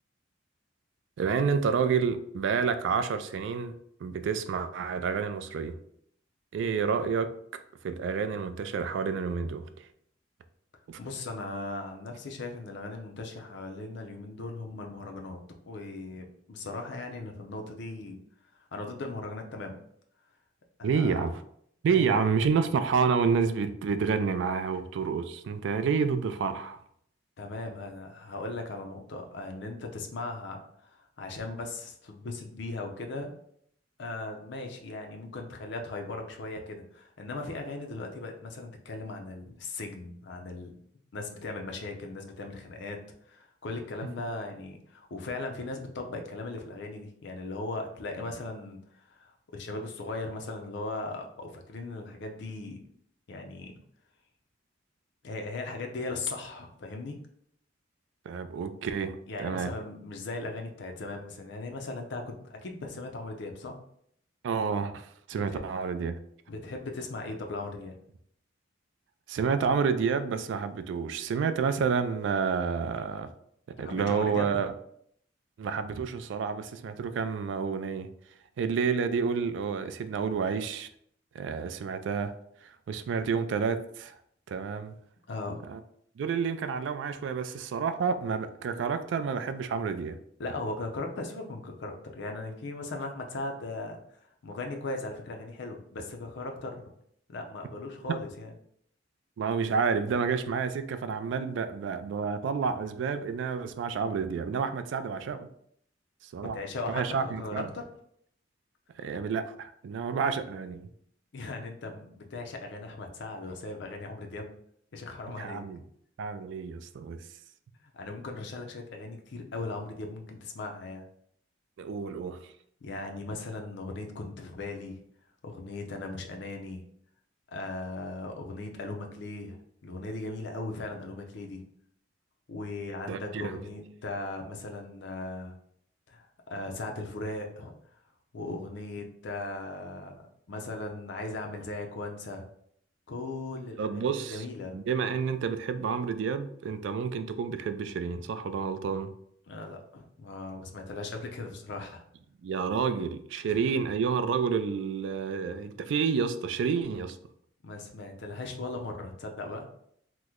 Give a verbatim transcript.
بما ان انت راجل بقالك عشر سنين بتسمع الاغاني المصرية، ايه رأيك في الاغاني المنتشرة حوالينا اليومين دول؟ بص، انا عن نفسي شايف ان الاغاني المنتشره حوالينا اليومين دول هم المهرجانات. وبصراحه يعني ان في النقطه دي انا ضد المهرجانات تماما. ليه يا عم؟ آه ليه يا عم؟ مش الناس فرحانة والناس بت- بتغني معاها وبترقص، انت ليه ضد الفرح؟ تمام، انا هقول لك على نقطه ان انت تسمعها عشان بس تتبسط بيها وكده. آه ماشي، يعني ممكن تخليها تهيبرك شويه كده. انما في اغاني دلوقتي بقت مثلا تتكلم عن السجن، عن ال... ناس بتعمل مشاكل، ناس بتعمل خناقات، كل الكلام ده يعني. وفعلا في ناس بتطبق الكلام اللي في الاغاني دي، يعني اللي هو تلاقي مثلا الشباب الصغير مثلا اللي هو بقوا فاكرين ان الحاجات دي يعني هي, هي الحاجات دي هي الصح، فاهمني؟ طب اوكي يعني مثلا تمام. مش زي الاغاني بتاعت زمان، مثلا يعني مثلا انت كنت اكيد سمعت عمرو دياب، صح؟ اه، سمعت عن عمرو دياب. بتحب تسمع ايه طب لعمرو دياب؟ سمعت عمرو دياب بس ما حبيتهوش. سمعت مثلا آه، ما اللي حبيتش عمرو هو دياب؟ ما حبيتهوش الصراحة، بس سمعت له كام أغنية. الليلة دي قول سيبنا أقول وعيش، آه، سمعتها. وسمعت يوم تلات. تمام. اه. آه، دول اللي يمكن علقوا معايا شوية، بس الصراحة ما ب... ككاركتر ما بحبش عمرو دياب. لا، هو ككاركتر سيبك من ككاركتر، يعني أنا في مثلا احمد سعد، آه، مغني كويس على فكره، اغانيه حلوه، بس ككاركتر لا، ما قبلوش خالص يعني. ما هو مش عارف، ده ما جاش معايا سكة، فأنا عمال ب... ب... بطلع أسباب إن أنا ما بسمعش عمرو دياب، إنما أحمد سعد بعشقه الصراحة، بتعشقه بعشق عشان أحمد سعد. ككاركتر؟ آه، لا، إنما بعشق أغانيه. يعني انت بتعشق اغاني احمد سعد وسايب اغاني عمرو دياب؟ يا شيخ حرام يا عليك. عم أعمل إيه يا اسطى بس؟ انا ممكن ارشح لك شويه اغاني كتير قوي لعمرو دياب ممكن تسمعها يعني. قول قول. يعني مثلا اغنيه كنت في بالي، اغنيه انا مش اناني، آه اغنيه الومك ليه. الاغنيه دي جميله قوي فعلا، الومك ليه دي. طب وعندك جامد. اغنيه آه مثلا آه آه ساعه الفراق، واغنيه آه مثلا عايز اعمل زيك وانسى. كل طب الاغاني دي بص، جميله. بما ان انت بتحب عمرو دياب، انت ممكن تكون بتحب شيرين، صح ولا أنا غلطان؟ آه لا، ما ما سمعتلهاش قبل كده بصراحه. يا راجل، شيرين ايها الرجل ال... انت في ايه يا اسطى؟ شيرين يا اسطى. ما سمعتلهاش ولا مره، تصدق بقى؟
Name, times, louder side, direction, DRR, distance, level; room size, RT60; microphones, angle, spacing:
voice 1, 1.2-5.7 6.5-9.9 10.9-11.0 20.8-21.4 21.8-26.8 58.3-59.7 64.4-66.2 69.3-73.3 73.8-74.7 75.6-78.1 78.6-80.9 81.3-82.3 82.6-84.2 84.5-84.9 85.6-85.8 86.2-90.2 99.4-105.5 106.2-106.6 106.9-107.7 109.0-110.9 115.4-115.8 116.2-117.2 121.8-122.5 133.1-133.6 143.8-144.4 144.7-149.1 152.4-157.2, right 6 dB, 70° right, 10 dB, 0.3 m, -29 dB
voice 2, 11.0-15.4 15.7-18.2 18.7-19.8 20.8-21.2 21.9-22.3 27.4-33.3 34.0-40.8 41.1-43.0 43.3-52.8 53.3-53.7 55.2-57.2 59.3-63.8 65.3-65.6 66.5-67.9 73.8-74.7 85.3-85.6 90.4-94.0 94.4-96.9 97.3-98.5 106.4-107.8 111.3-114.5 114.9-115.6 117.9-121.1 122.8-125.0 125.4-126.8 127.5-131.6 132.5-135.5 136.1-137.7 138.3-140.2 140.5-142.5 143.1-144.8 149.5-152.0 157.6-159.7, left 2 dB, 65° left, 3 dB, 0.5 m, -38 dB
2.9 x 2.1 x 3.5 m, 0.68 s
head